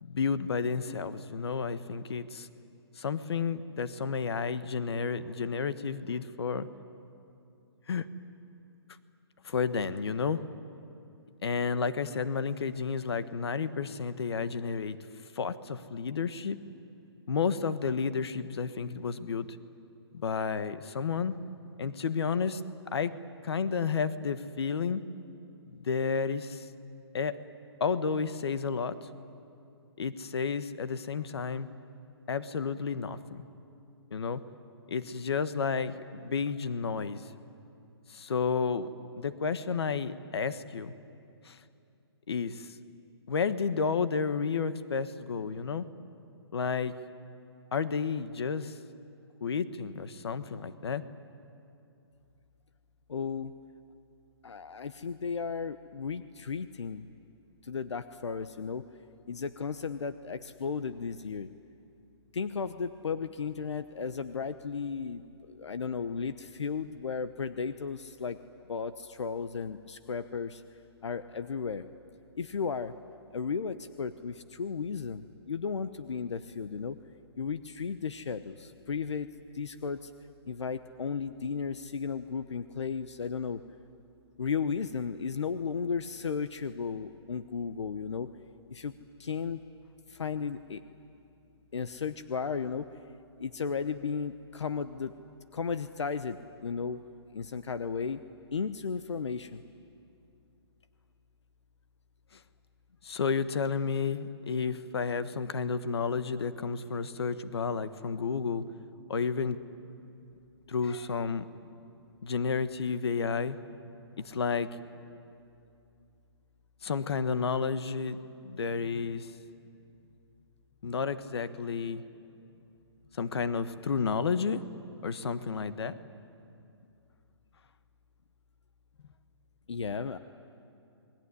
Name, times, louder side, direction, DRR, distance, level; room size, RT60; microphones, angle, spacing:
voice 1, 0.0-2.5 3.0-6.7 7.9-8.1 9.4-10.4 11.4-15.0 15.3-16.6 17.3-19.5 20.1-21.3 21.8-22.6 22.9-23.1 23.4-25.0 25.7-26.7 27.1-27.4 27.8-28.9 30.0-31.7 32.3-33.5 34.1-34.4 34.9-37.2 38.1-38.9 39.2-40.9 41.4-41.6 42.3-42.7 43.3-45.8 46.5-47.0 47.7-48.8 49.4-51.0 103.0-108.6 109.1-109.6 110.7-111.4 112.2-113.6 114.2-114.7 116.8-119.3 120.8-122.0 123.1-124.6 125.0-125.9, left 5 dB, 65° left, 12 dB, 1.4 m, -31 dB
voice 2, 53.1-53.5 54.4-57.1 57.6-58.8 59.3-61.5 62.3-68.4 68.7-70.6 71.0-71.9 72.3-72.9 73.3-77.0 77.4-79.3 79.5-80.1 80.5-83.6 84.4-88.3 88.7-88.9 89.2-89.6 90.1-90.8 91.7-92.9 93.4-95.1 95.5-97.0 97.3-98.2 98.5-99.6 129.7-130.2, left 5 dB, 85° left, 11 dB, 1.0 m, -34 dB
28.5 x 21.0 x 9.8 m, 2.6 s
hypercardioid pair, 165°, 14 cm